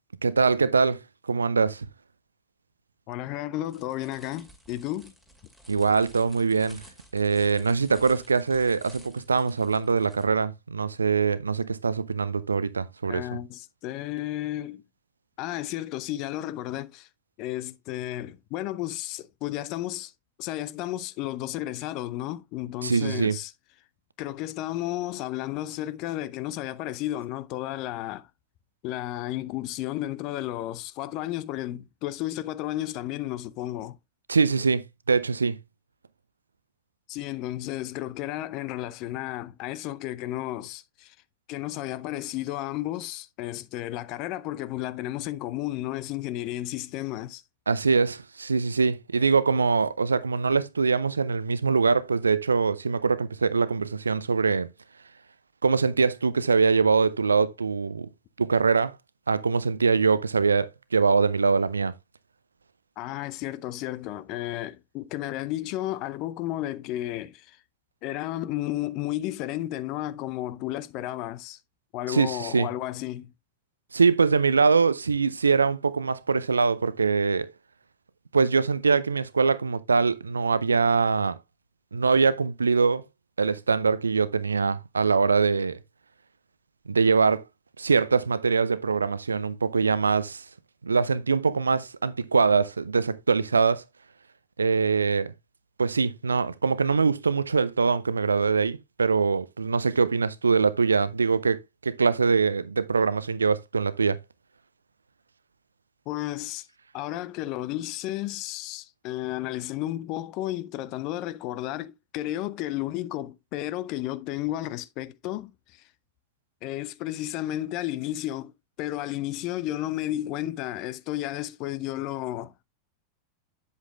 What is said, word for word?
¿Qué tal? ¿Qué tal? ¿Cómo andas? Hola Gerardo, ¿todo bien acá? ¿Y tú? Igual, todo muy bien. Eh, no sé si te acuerdas que hace, hace poco estábamos hablando de la carrera. No sé, no sé qué estás opinando tú ahorita sobre eso. Este... Ah, es cierto, sí, ya lo recordé. Este, bueno, pues, pues ya estamos, o sea, ya estamos los dos egresados, ¿no? Sí, sí, sí. Entonces, creo que estábamos hablando acerca de qué nos había parecido, ¿no? Toda la, la incursión dentro de los cuatro años, porque tú estuviste cuatro años también, no supongo. Sí, sí, sí. De hecho, sí. Sí, entonces creo que era en relación a, a eso que, que nos, que nos había parecido a ambos este, la carrera, porque pues la tenemos en común, ¿no? Es ingeniería en sistemas. Así es. Sí, sí, sí. Y digo, como, o sea, como no la estudiamos en el mismo lugar, pues de hecho, sí me acuerdo que empecé la conversación sobre cómo sentías tú que se había llevado de tu lado tu, tu carrera a cómo sentía yo que se había llevado de mi lado la mía. Ah, es cierto, cierto. Eh, que me habían dicho algo como de que era mu- muy diferente, ¿no? A como tú la esperabas, o Sí, sí, algo, o sí. algo así. Sí, pues de mi lado sí, sí era un poco más por ese lado, porque pues yo sentía que mi escuela como tal no había, no había cumplido el estándar que yo tenía a la hora de, de llevar ciertas materias de programación un poco ya más, las sentí un poco más anticuadas, desactualizadas. Eh, pues sí, no, como que no me gustó mucho del todo, aunque me gradué de ahí, pero pues, no sé qué opinas tú de la tuya. Digo, ¿qué, qué clase de, de programación llevas tú en la tuya? Pues ahora que lo dices, eh, analizando un poco y tratando de recordar, creo que el único pero que yo tengo al respecto es precisamente al inicio, pero al inicio yo no me di cuenta, esto ya después yo lo,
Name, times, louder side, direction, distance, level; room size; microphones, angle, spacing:
voice 1, 0.2-1.0 1.3-1.9 5.7-6.8 7.1-13.2 22.8-23.4 34.3-34.8 35.1-35.6 47.7-54.7 55.6-58.1 58.4-58.9 59.3-61.9 72.1-72.7 73.9-77.5 78.3-81.4 81.9-83.0 83.4-85.8 86.9-87.4 87.8-90.4 90.8-93.8 94.6-95.3 95.8-104.2, right 4 dB, 75° right, 0.5 m, -23 dB
voice 2, 3.1-5.1 13.1-14.8 15.4-17.1 17.4-20.1 20.4-23.5 24.2-28.3 28.8-34.0 37.1-41.2 41.5-47.4 63.0-67.6 68.0-71.6 71.9-73.3 106.1-106.7 106.9-115.8 116.6-118.5 118.8-122.6, left 15 dB, 40° left, 0.5 m, -33 dB
sound 1, 3.6-10.3, equal, 5° left, 2.4 m, -53 dB
8.2 x 7.9 x 2.3 m
figure-of-eight pair, 90°, 0 cm